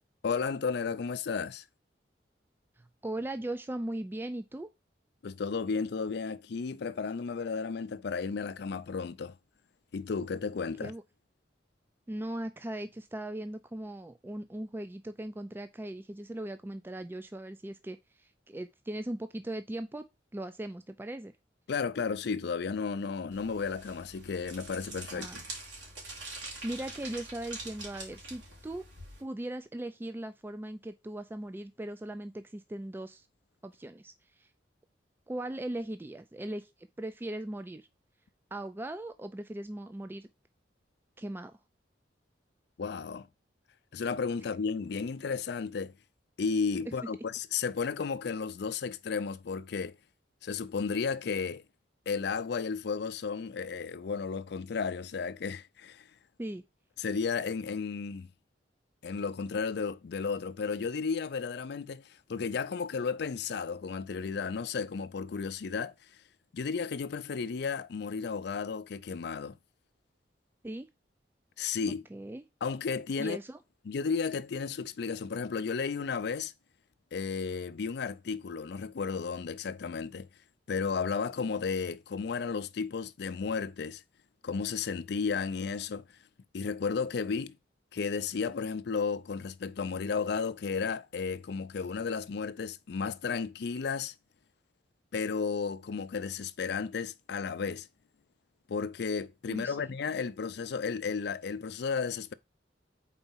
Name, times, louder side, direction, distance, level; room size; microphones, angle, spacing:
voice 1, 0.2-1.6 5.2-9.3 9.9-10.9 21.7-25.4 42.8-43.3 43.9-45.9 46.4-50.0 50.4-51.6 52.1-56.1 57.0-58.3 59.0-65.9 66.5-69.6 71.6-72.0 72.6-73.4 73.9-76.5 77.1-80.3 80.7-84.0 84.4-86.0 86.5-87.6 87.9-94.1 95.1-97.9 98.7-102.3, left 5 dB, 65° left, 0.4 m, -33 dB
voice 2, 2.8-4.7 10.8-11.0 12.1-20.0 20.3-21.3 25.1-25.4 26.6-28.8 29.2-33.3 33.6-34.1 34.4-34.5 35.3-37.9 38.5-40.3 41.2-41.6 46.9-47.0 56.4-56.6 70.6-70.9 72.1-72.4 73.2-73.6 99.5-99.9, right 1 dB, 10° right, 0.3 m, -39 dB
sound 1, 23.3-29.2, right 2 dB, 90° right, 2.6 m, -45 dB
4.5 x 4.1 x 5.5 m
head